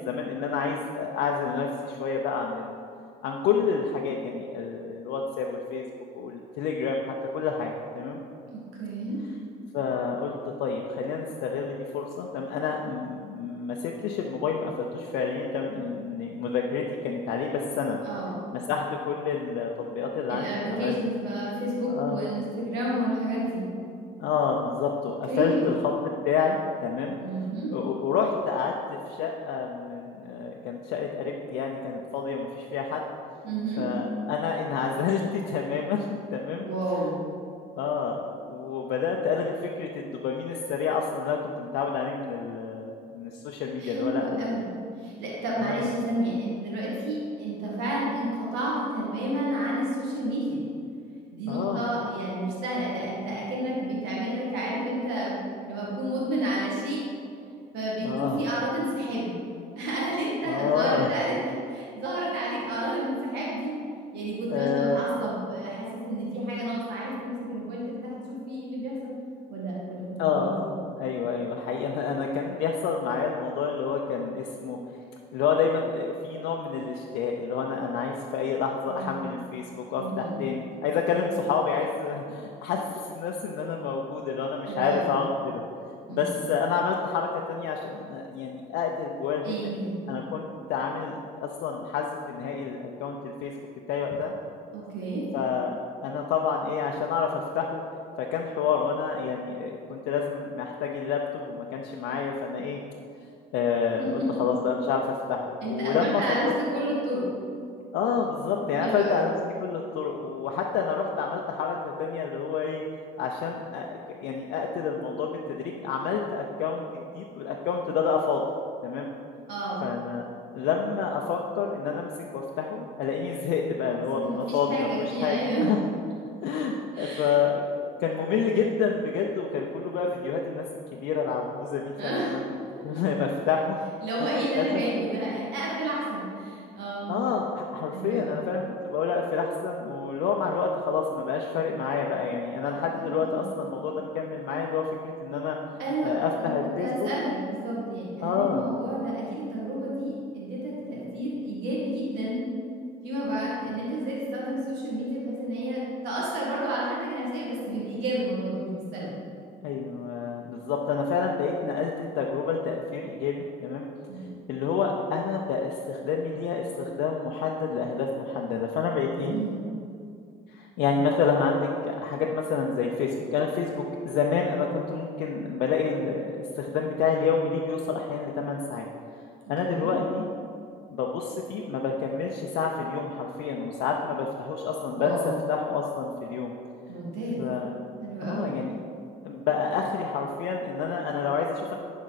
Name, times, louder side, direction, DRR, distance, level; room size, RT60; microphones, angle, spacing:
voice 1, 0.0-2.8 3.2-5.9 6.1-8.2 9.7-10.3 10.6-18.0 18.5-21.0 21.9-22.2 24.2-25.9 26.2-27.2 27.7-33.0 33.8-36.7 36.9-37.0 37.8-38.2 38.5-44.5 45.6-45.9 51.5-51.8 58.0-58.4 60.5-61.1 64.5-65.0 70.2-74.8 75.3-85.6 86.1-91.1 91.4-93.5 93.9-94.3 95.3-95.7 96.0-97.8 98.2-102.8 103.5-106.6 107.9-109.3 109.6-112.8 113.2-118.4 118.8-119.1 119.8-125.8 126.4-127.6 128.0-130.6 130.9-132.4 132.8-133.8 134.2-134.9 137.1-145.6 146.0-147.1 148.2-148.7 159.6-163.9 164.5-169.3 170.5-178.9 179.5-180.2 180.9-185.2 185.5-186.5 187.4-187.7 188.2-188.7 189.2-191.8, left 6 dB, 85° left, 1 dB, 0.6 m, -29 dB
voice 2, 8.5-9.2 18.0-18.4 20.3-23.6 25.3-25.7 27.2-27.7 33.4-33.8 36.6-37.2 43.8-50.6 51.3-55.4 55.7-57.0 57.7-59.4 59.8-63.7 64.1-69.1 69.5-70.7 78.9-79.3 80.0-80.5 81.1-81.2 84.7-85.3 86.1-86.5 89.4-90.0 94.7-95.2 103.9-104.4 105.6-107.3 108.7-109.3 119.5-119.9 124.0-125.7 126.9-127.3 132.0-132.4 132.9-133.0 134.0-137.1 137.9-138.4 143.0-143.5 145.8-152.4 153.0-159.1 164.1-164.3 169.1-169.7 170.9-171.0 179.7-180.0 185.0-185.4 186.9-187.4 188.0-188.6, right 1 dB, 90° right, -5 dB, 2.1 m, -31 dB
11.0 x 5.2 x 4.2 m, 2.4 s
cardioid pair, 110°, 17 cm